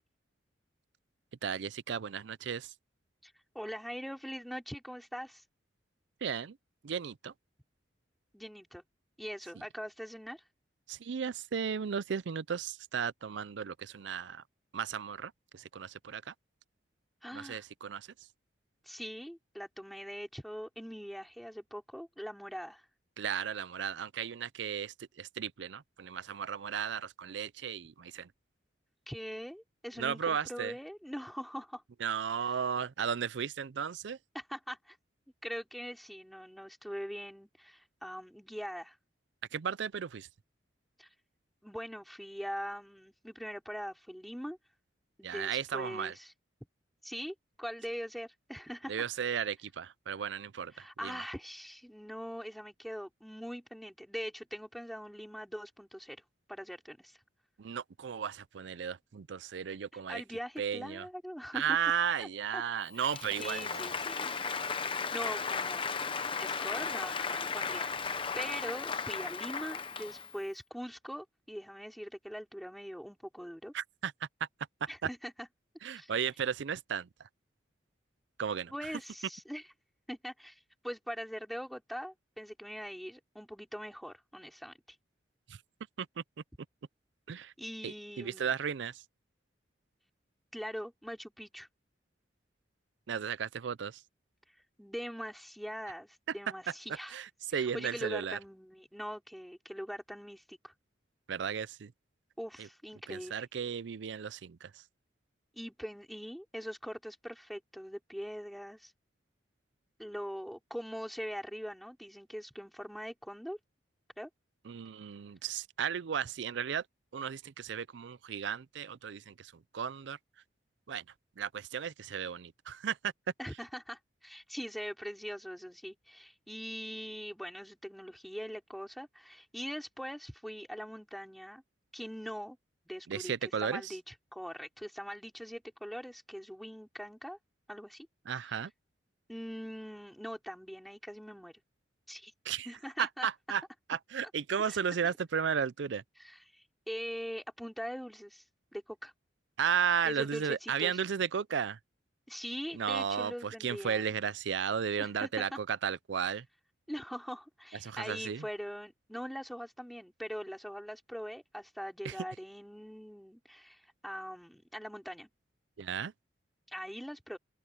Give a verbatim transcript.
¿Qué tal, Jessica? Buenas noches. Hola Jairo, feliz noche, ¿cómo estás? Bien, llenito. Llenito. ¿Y eso? Sí, ¿Acabaste de cenar? sí, hace unos diez minutos estaba tomando lo que es una mazamorra, que se conoce por acá. No sé Ah, si conoces. sí, la tomé de hecho en mi viaje hace poco, la morada. Claro, la morada, aunque hay una que es, tri- es triple, ¿no? Pone mazamorra morada, arroz con leche y maicena. ¿Qué? ¿Eso ¿No lo nunca lo probaste? probé? No, No, ¿a dónde fuiste entonces? creo que sí, no, no estuve bien am, guiada. ¿A qué parte de Perú fuiste? Bueno, fui a... mm, mi primera parada fue Lima, Ya, ahí estamos mal. después... ¿Sí? ¿Cuál debió ser? Debió ser Arequipa, pero bueno, no importa. Lima. Ay, no, esa me quedó muy pendiente. De hecho, tengo pensado un Lima dos punto cero, para serte honesta. No, ¿cómo vas a ponerle dos punto cero yo como Al viaje, arequipeño? claro. Ah, ya. No, pero igual Sí, sí, no. sí. No, con Score, no, con, con Lima. Pero fui a Lima, después Cusco, y déjame decirte que la altura me dio un poco duro. Oye, pero si no es tanta. ¿Cómo que no? Pues, pues para ser de Bogotá, pensé que me iba a ir un poquito mejor, honestamente. ¿Y, y Y viste las ruinas? claro, Machu Picchu. ¿No te sacaste fotos? Demasiadas, demasiadas. Se llena Oye, el qué lugar celular. tan, mi- no, qué, qué lugar tan místico. ¿Verdad que sí? Y, Uf, y pensar increíble. que vivían los incas. Y, pen- y esos cortes perfectos de piedras, lo, cómo se ve arriba, ¿no? Dicen que es en forma de cóndor, creo. Mm, s- algo así. En realidad, unos dicen que se ve como un gigante, otros dicen que es un cóndor. Bueno, la cuestión es que se ve bonito. Sí, se ve precioso, eso sí. Y bueno, su tecnología y la cosa. Y después fui a la montaña que no ¿De descubrí que siete está mal colores? dicho. Correcto, está mal dicho siete colores, que es Wincanca, algo así. Ajá. Mm, no, también ahí casi me muero. Sí. ¿Y cómo solucionaste el problema de la altura? Eh, a punta de dulces, de coca. Ah, los Esos dulces. de- ¿Habían dulcecitos. dulces de coca? Sí, de hecho No, los pues ¿quién fue el vendían. desgraciado? Debieron darte la coca tal cual. No, Las hojas ahí así. fueron, no las hojas también, pero las hojas las probé hasta llegar en am, a la montaña. ¿Ya? Ahí las probé.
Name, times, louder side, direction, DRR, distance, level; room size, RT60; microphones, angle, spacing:
voice 1, 1.4-2.7 6.2-6.6 6.8-7.3 10.9-14.4 14.7-16.3 17.3-18.1 23.2-28.3 30.0-30.7 32.0-34.2 39.5-40.3 45.2-46.1 48.9-51.2 57.6-60.2 60.6-61.1 61.5-64.0 73.7-74.1 75.8-77.1 78.4-78.7 86.0-86.1 87.3-87.5 87.8-89.0 93.1-93.9 97.1-98.4 101.3-101.9 102.6-102.7 103.1-104.7 114.7-116.8 117.1-120.2 120.9-121.0 121.4-123.0 133.1-134.0 138.3-138.7 142.5-142.7 143.0-143.6 143.9-146.0 149.6-151.8 152.7-156.4 157.8-158.5 162.0-162.1 165.8-166.1, right 7 dB, 75° right, 0.4 m, -34 dB
voice 2, 3.2-5.4 8.3-8.8 9.2-10.4 17.2-17.6 18.9-22.8 29.1-31.8 34.3-35.0 35.4-39.0 41.0-41.1 41.6-44.6 45.2-46.3 47.0-49.0 50.7-56.2 56.5-57.2 59.7-61.8 62.2-62.6 63.0-64.4 65.1-65.9 66.4-73.7 74.9-75.5 75.9-76.1 78.7-79.7 80.1-84.7 87.6-88.5 90.5-91.7 94.8-97.2 97.5-100.7 102.4-103.3 105.5-108.9 110.0-113.6 114.2-114.3 123.4-131.6 131.9-132.6 132.9-133.3 133.6-137.4 137.7-138.1 138.4-138.6 139.3-141.6 142.1-142.3 142.6-143.3 144.7-144.8 146.2-148.4 148.7-149.1 150.0-151.0 152.3-154.1 155.0-155.6 156.9-165.3 166.7-167.4, equal, ahead, 4.1 m, -42 dB
Applause, 63.0-70.4, left 5 dB, 30° left, 0.8 m, -35 dB
open air
head